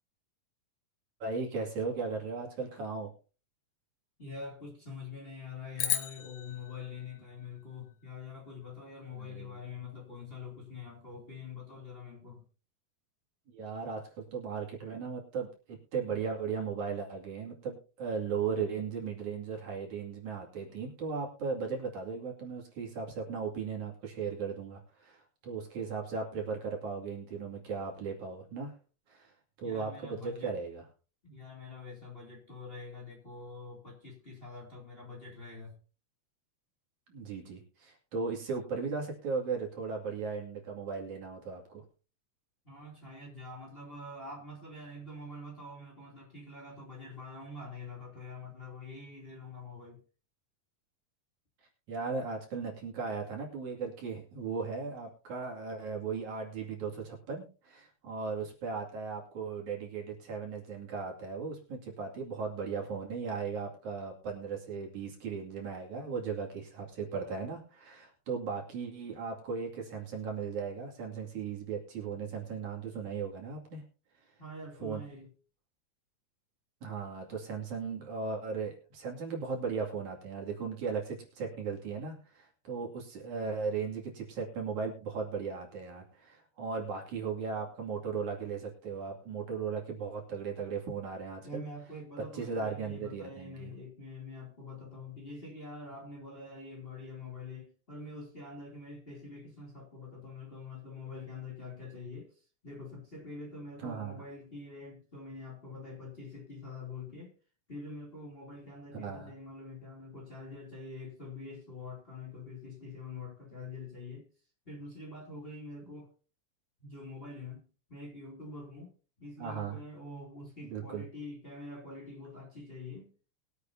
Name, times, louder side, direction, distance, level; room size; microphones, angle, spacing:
voice 1, 1.2-3.1 9.1-9.6 13.5-28.7 29.1-29.3 29.6-30.9 37.1-41.8 51.9-73.8 74.8-75.0 76.8-91.6 92.3-93.7 103.8-104.2 108.9-109.3 119.4-119.8 120.6-121.0, right 5 dB, 60° right, 3.7 m, -37 dB
voice 2, 4.2-12.4 29.6-30.5 31.2-35.8 42.6-50.0 74.4-75.3 91.4-107.3 107.7-114.3 114.6-116.1 116.8-118.9 119.2-123.1, left 3 dB, 15° left, 2.9 m, -45 dB
sound 1, 5.8-8.2, left 11 dB, 90° left, 1.2 m, -36 dB
22.0 x 8.2 x 2.8 m
omnidirectional pair, 3.9 m